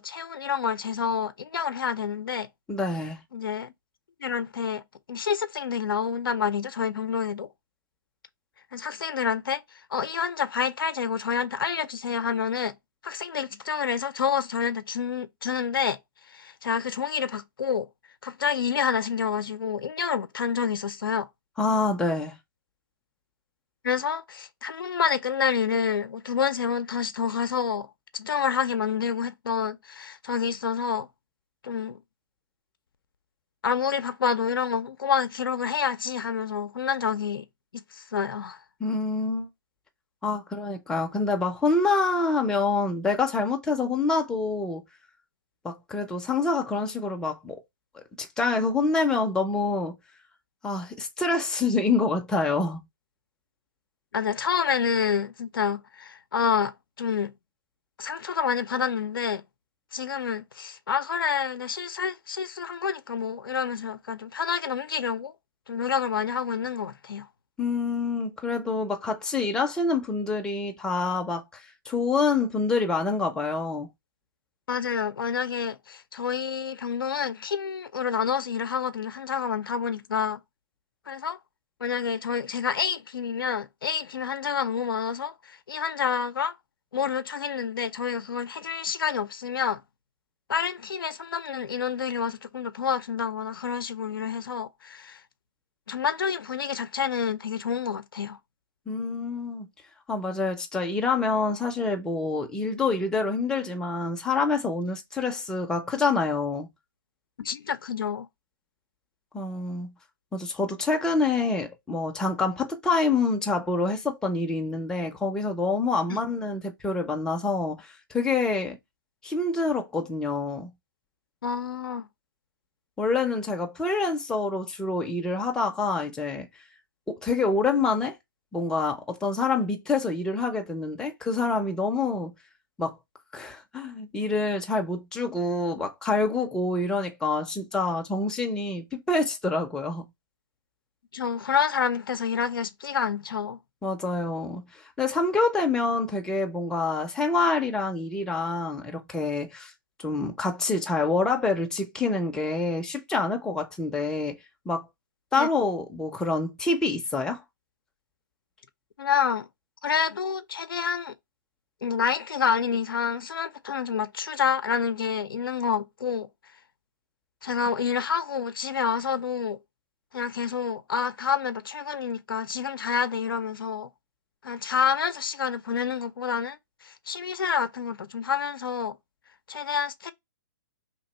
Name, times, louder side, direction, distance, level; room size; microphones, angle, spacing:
voice 1, 0.0-2.5 3.3-3.7 4.2-4.8 5.1-7.5 8.7-9.6 9.9-12.7 13.0-16.0 16.3-17.9 18.2-21.3 23.8-27.9 28.1-31.1 31.6-32.0 33.6-37.5 37.9-38.6 54.1-57.3 58.0-59.4 59.9-65.3 65.7-67.3 74.7-80.4 81.1-81.4 81.8-86.6 86.9-89.8 90.5-95.2 95.9-98.4 107.4-108.3 116.1-116.2 121.4-122.1 141.1-143.6 155.4-155.5 159.0-159.5 159.8-161.1 161.8-166.3 167.4-169.6 170.1-173.9 174.4-179.0 179.5-180.1, left 7 dB, 85° left, 0.5 m, -28 dB
voice 2, 2.7-3.2 21.6-22.4 38.8-39.5 40.2-44.8 45.6-47.6 47.9-50.0 50.6-52.8 67.6-73.9 98.9-99.7 100.1-106.7 109.3-109.9 110.3-118.8 119.2-120.7 123.0-126.5 127.1-128.2 128.5-132.3 132.8-133.0 133.3-140.0 143.8-149.7 150.0-154.3 154.7-154.9 155.3-157.4, left 3 dB, 5° left, 0.5 m, -26 dB
3.0 x 2.6 x 4.2 m
hypercardioid pair, 140°, 11 cm